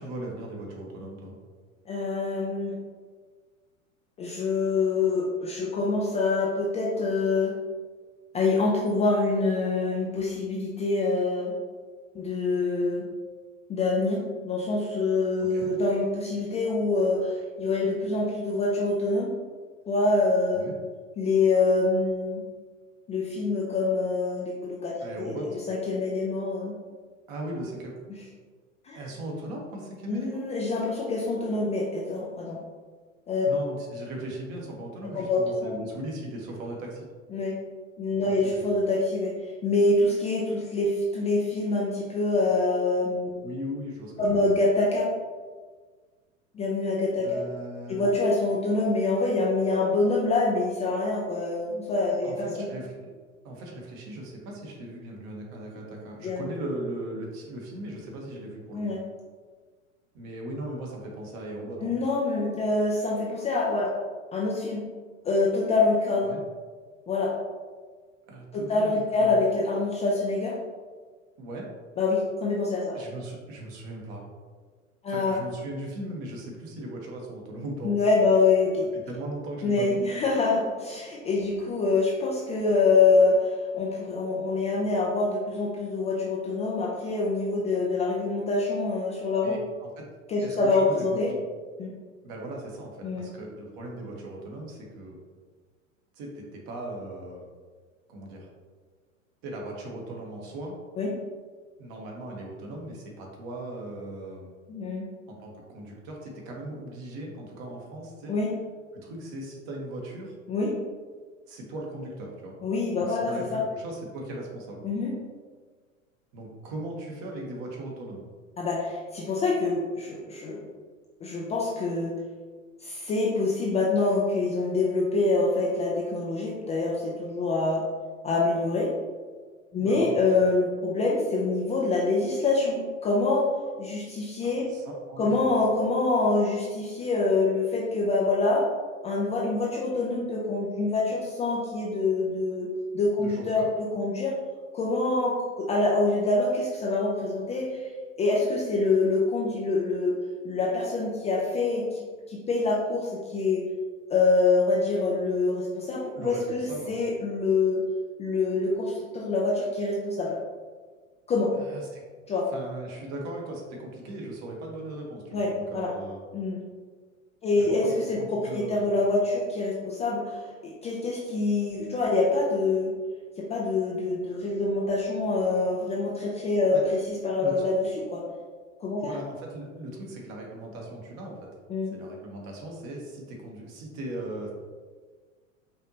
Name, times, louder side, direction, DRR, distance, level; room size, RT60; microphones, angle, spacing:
voice 1, 0.0-1.3 15.5-15.7 20.5-20.7 25.0-25.6 27.3-28.0 28.9-30.4 33.4-37.1 38.2-38.6 43.4-44.5 47.2-48.1 52.2-52.9 53.4-58.8 60.1-61.9 66.2-66.4 68.3-69.4 71.4-71.7 72.9-74.3 75.1-78.0 78.9-80.0 89.4-90.1 90.4-91.2 92.2-95.2 96.1-97.5 98.1-98.5 99.4-100.8 101.8-104.5 105.3-108.3 108.9-110.4 111.5-112.5 113.0-114.9 116.3-118.2 129.8-130.1 134.4-135.5 143.2-143.7 156.1-157.0 161.5-162.0 162.5-166.2 167.5-169.0 176.7-176.8 177.4-177.7 179.0-181.5 181.9-184.5, right 1 dB, 50° right, -1 dB, 1.2 m, -38 dB
voice 2, 1.9-2.8 4.2-7.5 8.3-11.5 12.1-13.0 13.7-19.3 19.9-20.7 21.2-22.4 23.1-25.4 25.7-26.8 28.8-29.0 30.1-32.6 33.3-33.5 35.1-35.7 37.3-37.6 38.0-43.6 44.2-45.1 46.5-47.5 47.9-52.7 56.2-56.4 58.7-59.0 61.8-63.9 64.3-64.8 65.2-66.3 67.1-67.3 68.5-70.6 72.0-73.0 75.0-75.4 77.8-78.9 79.6-89.6 90.3-91.3 91.8-91.9 93.0-93.3 101.0-101.1 104.7-105.0 108.3-108.5 110.5-110.7 112.6-113.6 114.8-115.1 118.6-120.7 121.2-122.1 122.8-127.8 128.2-128.9 129.7-133.5 133.8-134.7 135.2-138.7 139.0-142.7 142.9-144.4 144.7-147.9 148.2-150.2 150.4-153.6 154.1-157.8 158.2-160.4 161.3-161.5 162.3-162.5 165.3-165.9 166.3-166.6 167.4-172.9 173.4-177.9 178.1-178.2 178.8-179.1 181.7-181.9, left 3 dB, 15° left, -3 dB, 0.4 m, -25 dB
5.3 x 2.7 x 2.7 m, 1.5 s
hypercardioid pair, 90°, 40 cm